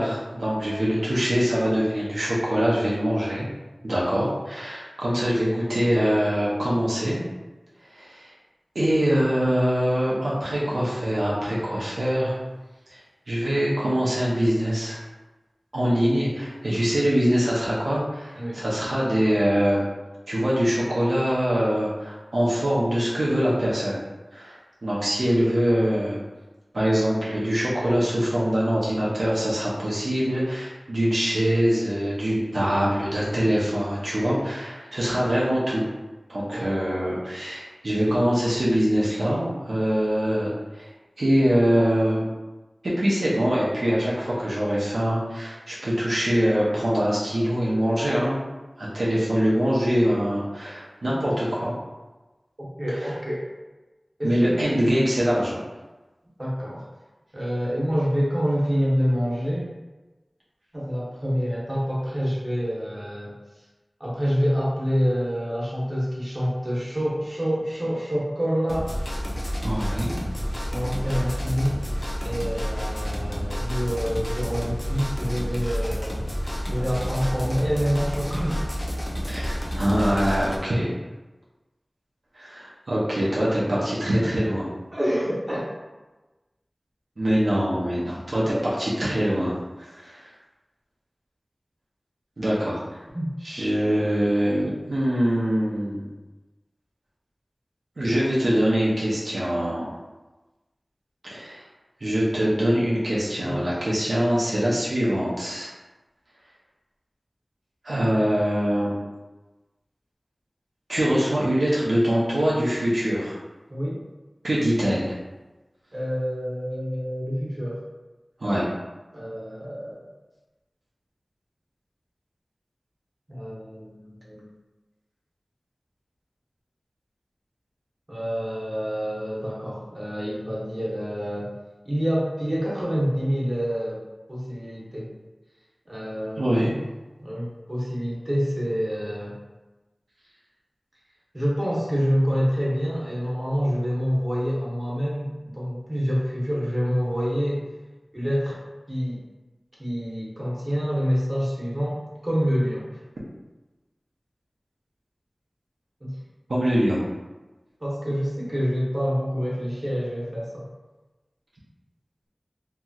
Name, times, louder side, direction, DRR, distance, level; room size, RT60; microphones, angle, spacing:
voice 1, 0.0-3.5 3.8-7.2 7.9-8.3 8.7-12.4 12.9-13.0 13.3-15.0 15.7-19.8 20.3-24.0 24.3-26.2 26.7-35.8 36.3-40.9 41.2-42.3 42.8-48.4 48.8-51.7 54.2-55.6 69.6-70.1 79.3-80.9 82.4-84.7 87.2-90.3 92.4-93.0 93.4-96.1 98.0-99.9 101.2-101.6 102.0-105.7 107.8-109.0 110.9-113.4 114.4-115.2 118.4-118.6 136.4-136.7 156.5-157.0, equal, 90° right, -7 dB, 0.6 m, -23 dB
voice 2, 52.6-53.5 54.2-55.0 56.4-56.8 57.3-59.7 60.7-63.4 64.0-68.9 70.7-71.8 72.2-76.2 76.6-78.6 84.9-85.7 87.9-88.1 88.5-88.6 93.1-93.3 103.4-103.7 113.7-114.0 115.9-117.8 119.1-120.1 123.3-124.5 128.1-131.5 131.8-135.1 135.9-136.5 137.2-139.3 141.3-147.7 148.1-148.6 148.9-149.2 149.8-153.0 156.0-156.1 157.8-160.6, equal, 35° right, -6 dB, 1.0 m, -27 dB
sound 1, 68.7-80.6, equal, 40° left, 0.5 m, -30 dB
2.9 x 2.7 x 2.3 m, 1.1 s
wide cardioid pair, 50°, 0 cm